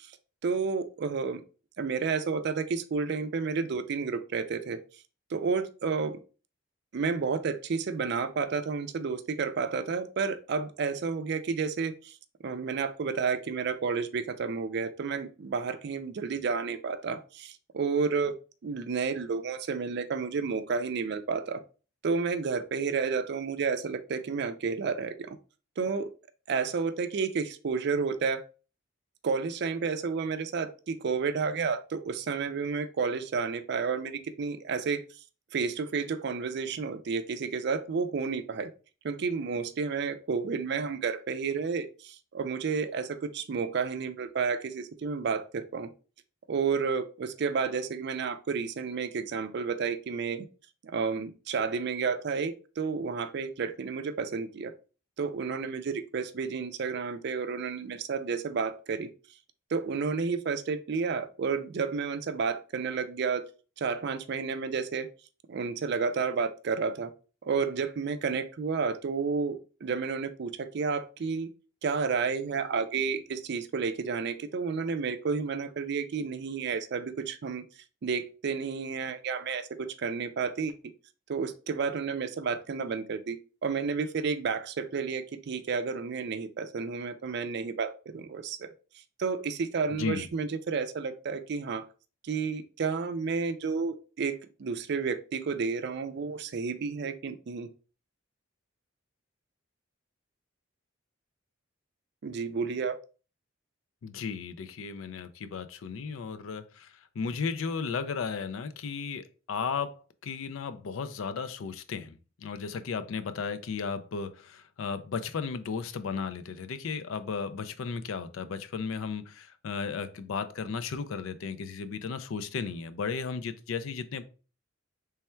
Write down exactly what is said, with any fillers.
तो अ, मेरा ऐसा होता था कि स्कूल टाइम पे मेरे दो तीन ग्रुप रहते थे। तो और अ, मैं बहुत अच्छी से बना पाता था, उनसे दोस्ती कर पाता था, पर अब ऐसा हो गया कि जैसे अ, मैंने आपको बताया कि मेरा कॉलेज भी खत्म हो गया है, तो मैं बाहर कहीं जल्दी जा नहीं पाता और नए लोगों से मिलने का मुझे मौका ही नहीं मिल पाता। तो मैं घर पे ही रह जाता हूँ, मुझे ऐसा लगता है कि मैं अकेला रह गया हूँ। तो ऐसा होता है कि एक एक्सपोज़र होता है। कॉलेज टाइम पे ऐसा हुआ मेरे साथ कि कोविड आ गया, तो उस समय भी मैं कॉलेज जा नहीं पाया और मेरी कितनी ऐसे फ़ेस टू फ़ेस जो कन्वर्सेशन होती है किसी के साथ, वो हो नहीं पाई। क्योंकि मोस्टली हमें कोविड में हम घर पे ही रहे और मुझे ऐसा कुछ मौका ही नहीं मिल पाया किसी से कि मैं बात कर पाऊँ। और उसके बाद जैसे कि मैंने आपको रिसेंट में एक एग्ज़ाम्पल बताई कि मैं अम, शादी में गया था एक, तो वहाँ पे एक लड़की ने मुझे पसंद किया। तो उन्होंने मुझे रिक्वेस्ट भेजी इंस्टाग्राम पे और उन्होंने मेरे साथ जैसे बात करी, तो उन्होंने ही फर्स्ट स्टेप लिया और जब मैं उनसे बात करने लग गया, चार पाँच महीने में जैसे उनसे लगातार बात कर रहा था और जब मैं कनेक्ट हुआ, तो जब मैंने उन्हें पूछा कि आपकी क्या राय है आगे इस चीज़ को लेके जाने की, तो उन्होंने मेरे को ही मना कर दिया कि नहीं, ऐसा भी कुछ हम देखते नहीं हैं या मैं ऐसे कुछ कर नहीं पाती। तो उसके बाद उन्होंने मेरे से बात करना बंद कर दी और मैंने भी फिर एक बैक स्टेप ले लिया कि ठीक है, अगर उन्हें नहीं पसंद हूँ मैं, तो मैं नहीं बात करूँगा उससे। तो इसी कारणवश जी, मुझे फिर ऐसा लगता है कि हाँ, कि क्या मैं जो एक दूसरे व्यक्ति को दे रहा हूँ, वो सही भी है कि नहीं? जी, बोलिए आप। जी। देखिए, मैंने आपकी बात सुनी और मुझे जो लग रहा है ना कि आपकी ना बहुत ज़्यादा सोचते हैं और जैसा कि आपने बताया कि आप अ, बचपन में दोस्त बना लेते थे। देखिए, अब बचपन में क्या होता है, बचपन में हम अ अ, क बात करना शुरू कर देते हैं किसी से भी, इतना सोचते नहीं हैं। बड़े हम जित जैसे ही जितने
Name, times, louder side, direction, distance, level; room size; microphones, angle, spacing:
voice 1, 0.4-1.4 1.8-4.8 5.3-6.2 6.9-12.2 12.4-18.3 18.6-21.6 22.0-25.4 25.8-26.1 26.5-28.4 29.2-35.0 35.5-38.7 39.0-45.9 46.5-50.5 50.8-54.7 55.2-59.1 59.7-63.5 63.8-65.1 65.5-67.1 67.4-71.5 71.8-77.6 78.0-79.7 80.0-80.7 81.3-88.7 89.2-91.8 92.2-97.7 102.2-102.9, right 5 dB, 55° right, 0.4 m, -31 dB
voice 2, 89.9-90.3 104.0-110.0 110.2-124.2, left 5 dB, 80° left, 0.4 m, -35 dB
3.4 x 2.2 x 4.2 m
head